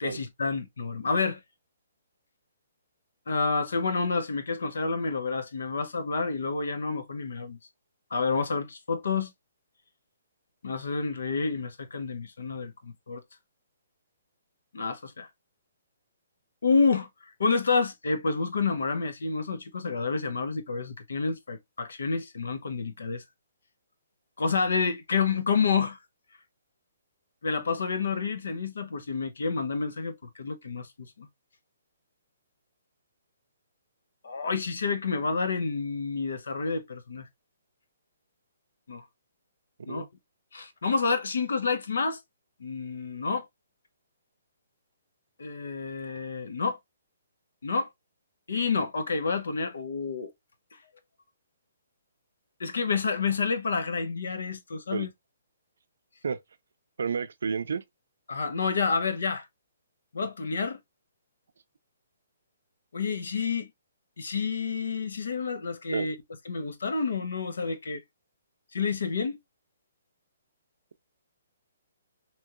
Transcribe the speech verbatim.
que sí están... No, a ver, uh, soy buena onda, si me quieres conocer, háblame y lo verás. Si me vas a hablar y luego ya no, mejor ni me hables. A ver, vamos a ver tus fotos. Me hacen reír y me sacan de mi zona del confort. No, eso es fea. ¡Uh! ¿Dónde estás? Eh, pues busco enamorarme así. Me gustan los chicos agradables y amables y cabezos que tienen facciones y se muevan con delicadeza. Cosa de... ¿qué, ¿Cómo? Me la paso viendo reels en Insta por si me quiere mandar mensaje porque es lo que más uso. Ay, sí se ve que me va a dar en mi desarrollo de personaje. No. No. Vamos a dar cinco slides más. No. Eh, no. No. Y no. Ok, voy a poner... Oh. Es que me, sa me sale para grindear esto, ¿sabes? ¿Primera experiencia? Ajá, no, ya, a ver, ya. Voy a tunear. Oye, ¿y si... ¿Y si... ¿Sí salieron las, las, que, las que me gustaron o no? O sea, de que... ¿Sí le hice bien?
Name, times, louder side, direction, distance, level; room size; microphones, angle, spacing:
voice 1, 0.0-1.4 3.3-7.6 8.1-9.3 10.6-13.2 14.7-15.3 16.6-17.1 17.4-23.2 24.4-26.0 27.4-31.3 34.2-37.3 38.9-39.0 39.9-40.0 40.5-42.2 42.6-43.4 45.4-46.8 47.6-47.9 48.5-50.3 52.6-55.1 58.3-59.5 60.1-60.8 62.9-63.7 64.2-66.1 66.5-68.0 68.7-69.4, left 4 dB, 90° left, 0.7 m, -29 dB
voice 2, 57.0-57.8 65.9-66.1, right 6 dB, 75° right, 0.4 m, -30 dB
2.9 x 2.9 x 2.3 m
hypercardioid pair, 175°, 0 cm